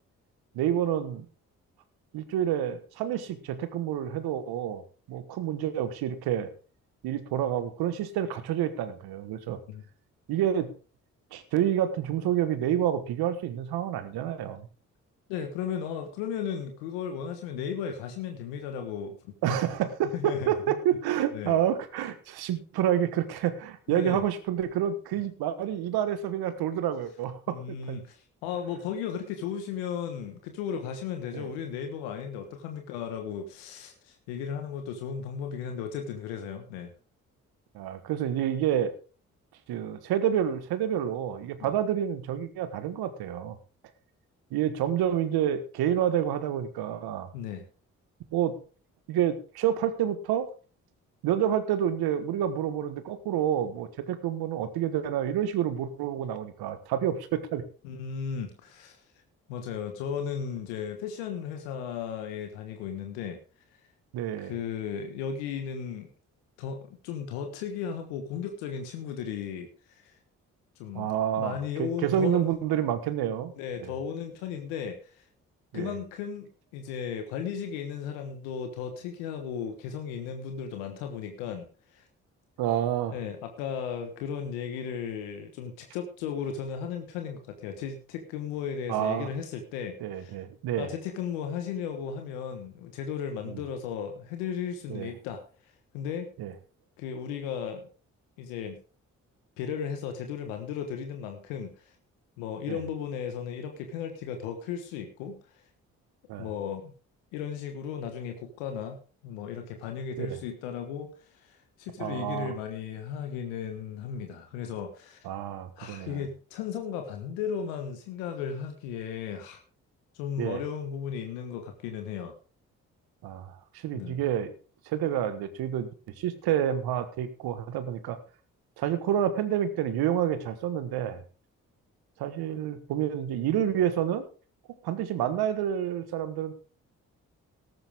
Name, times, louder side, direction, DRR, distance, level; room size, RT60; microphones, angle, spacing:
voice 1, 0.5-1.2 2.1-4.8 5.1-6.5 7.0-9.6 10.3-10.7 11.3-14.7 19.4-28.0 31.3-31.5 37.7-38.9 39.7-43.6 44.5-47.3 48.3-48.5 49.1-50.5 51.2-57.6 64.1-64.6 70.9-73.5 73.8-73.9 75.7-75.9 82.6-83.1 88.9-89.3 90.0-90.9 93.4-93.6 94.9-95.1 96.4-96.5 102.7-102.8 106.3-106.5 110.2-110.4 112.0-112.5 115.2-116.2 120.4-120.6 123.2-124.5 124.9-125.9 126.2-128.2 128.8-131.2 132.2-134.2 134.8-136.5, right 10 dB, 80° right, 12 dB, 1.5 m, -28 dB
voice 2, 15.3-19.6 20.1-20.5 21.3-21.5 23.9-24.2 27.5-36.9 41.6-41.7 47.3-47.6 57.8-59.0 59.5-63.4 64.4-66.1 66.6-70.1 70.8-72.5 73.6-75.2 75.7-81.7 81.9-82.1 83.1-90.4 90.8-95.4 95.9-96.3 97.0-97.9 98.4-98.8 99.6-101.8 102.4-105.4 106.4-106.9 107.3-109.0 109.2-115.3 115.8-119.6 120.1-122.4 123.9-124.2, left 7 dB, 90° left, 5 dB, 1.4 m, -35 dB
13.5 x 12.5 x 3.6 m, 0.37 s
hypercardioid pair, 45°, 37 cm